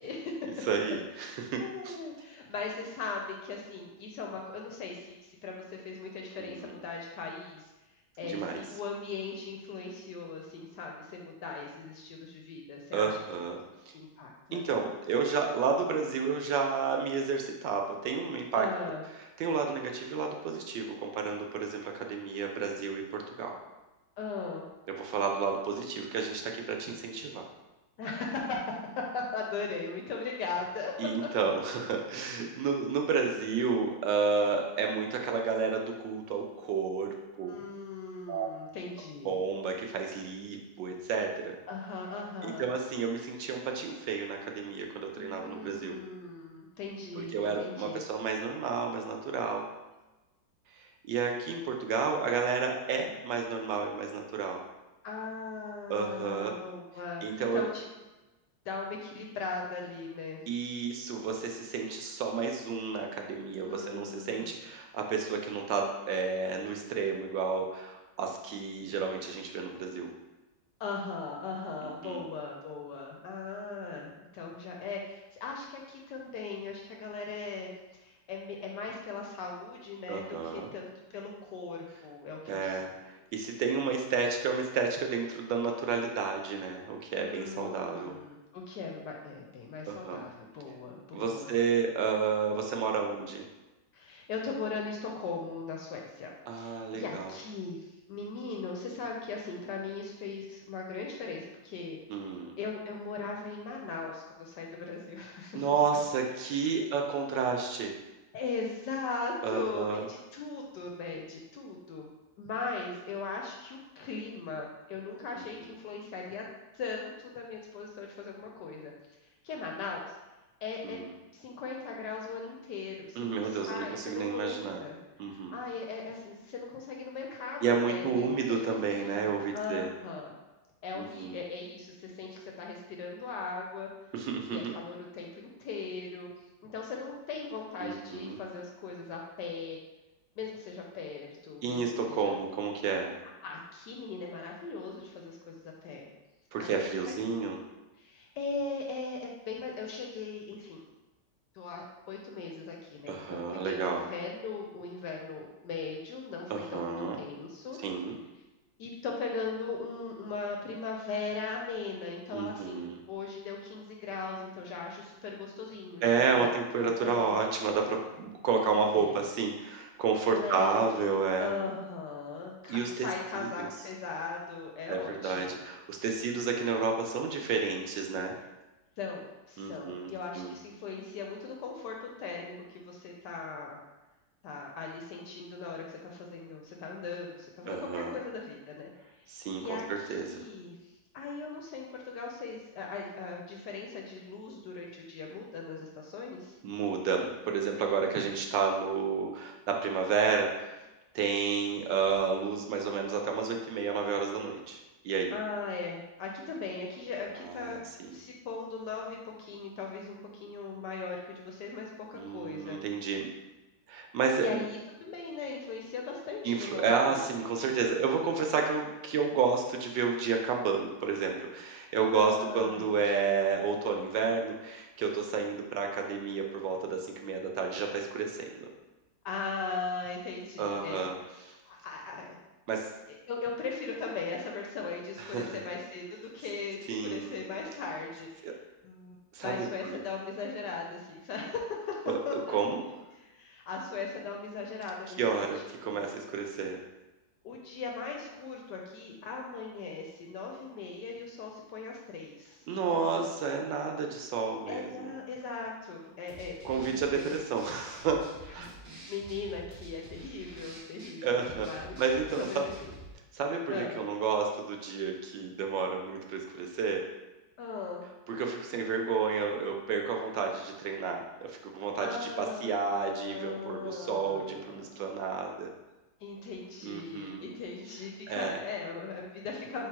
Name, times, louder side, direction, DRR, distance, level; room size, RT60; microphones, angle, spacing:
voice 1, 0.0-0.5 1.3-7.7 8.2-13.1 13.9-14.6 18.5-19.0 24.2-24.6 28.0-30.9 31.2-31.3 32.4-32.7 37.5-39.4 41.7-42.7 45.2-48.0 55.0-57.8 58.7-60.4 63.6-64.5 70.8-80.9 81.1-83.0 87.2-91.5 93.9-105.7 106.4-106.9 108.3-112.1 112.4-116.4 116.7-118.9 119.4-120.2 120.6-121.0 121.3-130.4 130.8-133.9 134.5-136.3 136.6-139.8 140.4-141.8 142.1-142.3 143.4-146.1 146.6-146.7 147.1-147.6 148.0-150.8 151.5-157.8 158.8-166.0 166.3-166.4 167.0-167.4 168.5-169.2 170.3-175.6 176.0-176.1 179.0-183.8 184.4-188.9 189.2-189.3 189.6-196.6 205.3-207.8 208.1-212.8 214.4-217.2 217.6-218.0 222.0-222.8 229.2-231.1 231.7-232.4 233.1-238.5 238.8-239.2 239.4-242.6 243.2-245.5 245.8-246.0 247.4-252.6 252.9-253.3 254.7-257.3 258.9-262.0 262.4-262.9 263.7-264.0 267.6-268.0 272.0-275.0 276.2-279.9, left 4 dB, 75° left, 0 dB, 1.1 m, -39 dB
voice 2, 0.7-1.9 6.4-6.7 8.2-8.6 12.9-13.6 14.5-18.7 19.4-23.5 25.0-27.4 31.0-37.5 38.3-38.5 39.2-41.6 42.4-46.0 47.2-49.6 50.8-54.6 55.9-56.5 57.2-57.7 60.5-70.1 72.0-72.2 80.1-80.7 82.5-82.9 83.3-88.1 89.9-90.2 91.1-93.5 96.5-97.3 102.1-102.5 105.5-107.9 109.4-110.0 115.4-115.5 120.8-121.1 123.2-124.8 125.2-125.5 127.6-129.9 130.9-131.4 134.1-134.7 137.8-138.4 141.6-143.1 146.5-147.6 153.1-154.1 156.5-157.2 157.8-158.2 162.3-163.0 166.0-171.5 172.7-173.1 173.3-173.7 174.9-178.4 179.6-180.5 187.7-188.2 189.3-190.4 196.6-200.8 201.1-205.3 207.4-208.2 212.1-213.3 213.9-214.6 216.4-228.7 230.6-231.1 231.4-231.5 232.7-232.9 235.2-235.6 236.9-237.4 238.4-238.5 239.3-240.0 242.1-242.2 242.5-242.8 245.2-246.8 252.7-255.1 256.6-258.2 258.5-258.7 261.2-262.7 263.3-267.0 268.3-275.7 276.8-277.5 278.3-278.6, right 5 dB, 75° right, 3 dB, 1.3 m, -31 dB
sound 1, 256.3-263.1, right 1 dB, 45° right, 0.9 m, -48 dB
3.3 x 3.0 x 4.5 m, 1.1 s
omnidirectional pair, 2.0 m